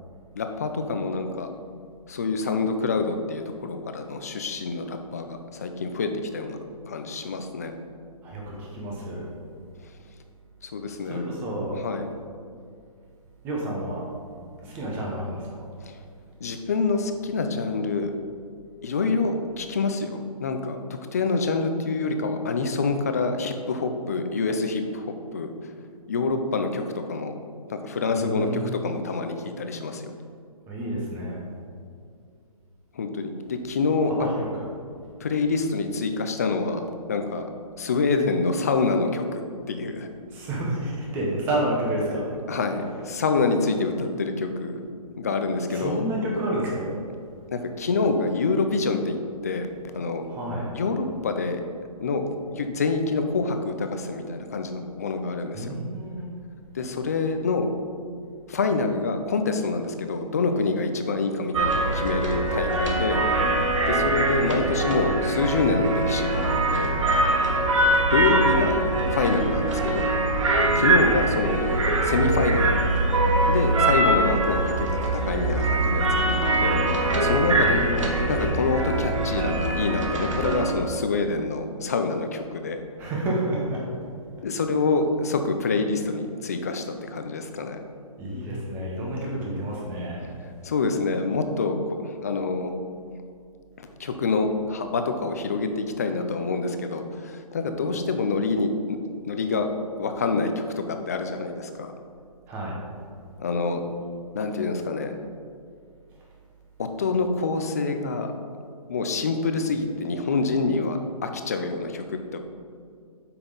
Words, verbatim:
ラッパーとかもなんかそういうサウンドクラウドっていうところからの出身のラッパーが最近増えてきたような感じしますね。よく聞きます。そうですね。それこそ、はい。りょうさんは好きなジャンルあるんですか？自分の好きなジャンル、いろいろ聞きますよ。なんか特定のジャンルっていうよりかはアニソンからヒップホップ、ユーエス ヒップホップ、ヨーロッパの曲とかも、なんかフランス語の曲とかもたまに聞いたりしますよ。いいですね。本当に。で、昨日プレイリストに追加したのは、なんかスウェーデンのサウナの曲っていう。スウェーデンサウナの曲ですか？はい。サウナについて歌ってる曲があるんですけど。そんな曲あるんですか？なんか昨日がユーロビジョンって言って、あの、はい、ヨーロッパでの全域の紅白歌合戦みたいな感じのものがあるんですよ。で、それのファイナルがコンテストなんですけど、どの国が一番いいかみたいなのを決める大会で、でそれで毎年もう数十年の歴史があって、土曜日がファイナルなんですけど、昨日はそのセミファイナルで最後の枠をかけた戦いみたいな感じのやつがあって、その中でなんかこの音キャッチーないいなって、これがそのスウェーデンのサウナの曲で、でそれを即プレイリストに追加したって感じですかね。いいですね。いろんな曲聴いてますね。そうですね。もっとあの曲の幅とかを広げていきたいなと思うんですけど、なんかどうしてもノリにノリが分かんない曲とかってあるじゃないですか。はい。あのなんていうんですかね。音の構成がもうシンプルすぎて日本人には飽きちゃうような曲って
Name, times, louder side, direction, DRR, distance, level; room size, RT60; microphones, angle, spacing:
voice 1, 0.4-1.5 2.1-6.6 6.9-7.7 10.6-11.3 11.8-12.1 15.8-16.0 16.4-18.1 18.8-25.5 26.1-27.3 27.7-30.1 33.0-34.1 35.2-37.5 37.8-39.4 39.7-40.1 42.3-44.8 45.2-46.0 47.5-49.2 49.4-49.7 49.9-50.2 50.7-51.6 52.0-52.2 52.5-55.8 56.7-57.7 58.5-63.2 63.9-66.9 68.1-68.8 69.1-70.1 70.8-71.6 72.0-72.8 73.5-76.8 77.2-77.8 78.3-82.8 84.4-87.8 90.6-92.7 93.8-99.0 99.2-99.7 100.0-101.9 103.4-103.8 104.3-105.2 106.8-108.3 108.9-112.4, left 3 dB, 25° left, 6 dB, 0.4 m, -26 dB
voice 2, 8.2-9.2 11.0-11.8 13.4-14.0 14.6-15.6 28.2-28.7 30.7-31.4 34.2-34.6 40.3-42.2 45.7-46.9 50.3-50.7 55.5-56.3 63.9-64.1 77.5-77.9 83.0-83.8 88.2-90.2 102.5-102.8, right 1 dB, 10° right, -3 dB, 0.9 m, -30 dB
sound 1, 61.5-80.7, right 2 dB, 55° right, 1.2 m, -23 dB
8.0 x 5.8 x 3.9 m, 2.3 s
hypercardioid pair, 170°, 19 cm